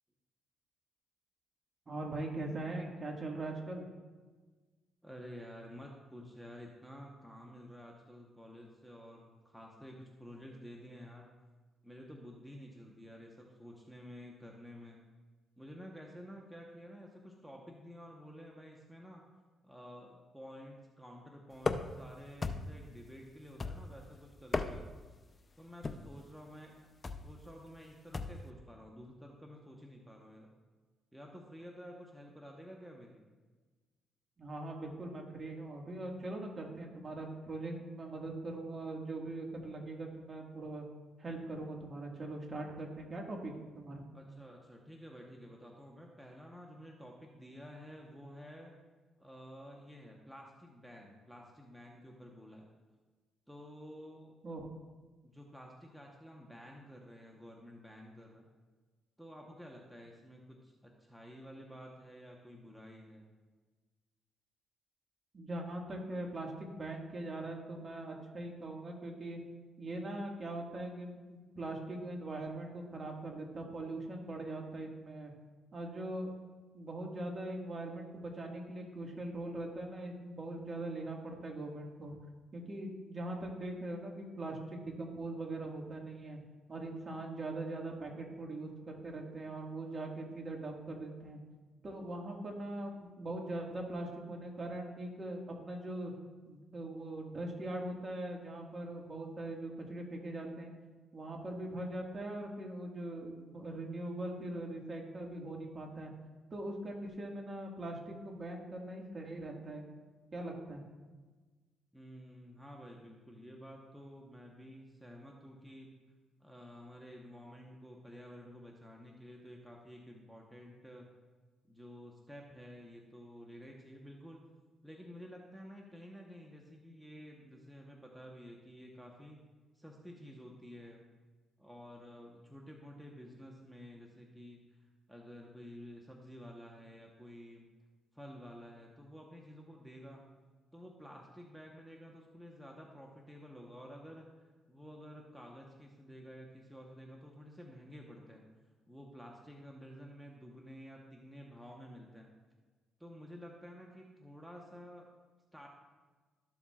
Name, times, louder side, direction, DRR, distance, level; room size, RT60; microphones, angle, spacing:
voice 1, 1.9-3.9 34.4-40.8 41.2-44.0 54.4-54.7 65.3-69.4 69.8-75.3 75.7-76.3 76.7-82.1 82.5-86.4 86.7-91.4 91.8-96.1 96.5-100.7 101.1-106.1 106.5-109.9 110.3-110.8, right 2 dB, 35° right, 0 dB, 1.8 m, -41 dB
voice 2, 5.0-11.3 11.8-15.0 15.6-19.2 19.6-25.1 25.6-26.7 27.1-30.5 31.1-33.2 44.1-48.7 49.2-52.7 53.5-54.3 55.2-58.5 59.2-63.3 111.9-115.9 116.4-121.1 121.7-124.4 124.8-129.4 129.7-131.0 131.6-137.6 138.1-140.2 140.7-148.4 148.9-152.3 153.0-155.1 155.5-155.7, equal, ahead, -1 dB, 1.0 m, -51 dB
sound 1, 21.6-22.1 22.4-22.9 23.6-24.0 24.4-25.0 25.8-26.2 27.0-27.3 28.1-28.5, left 3 dB, 30° left, 0.5 m, -36 dB
13.0 x 7.1 x 2.4 m, 1.3 s
cardioid pair, 90°, 0 cm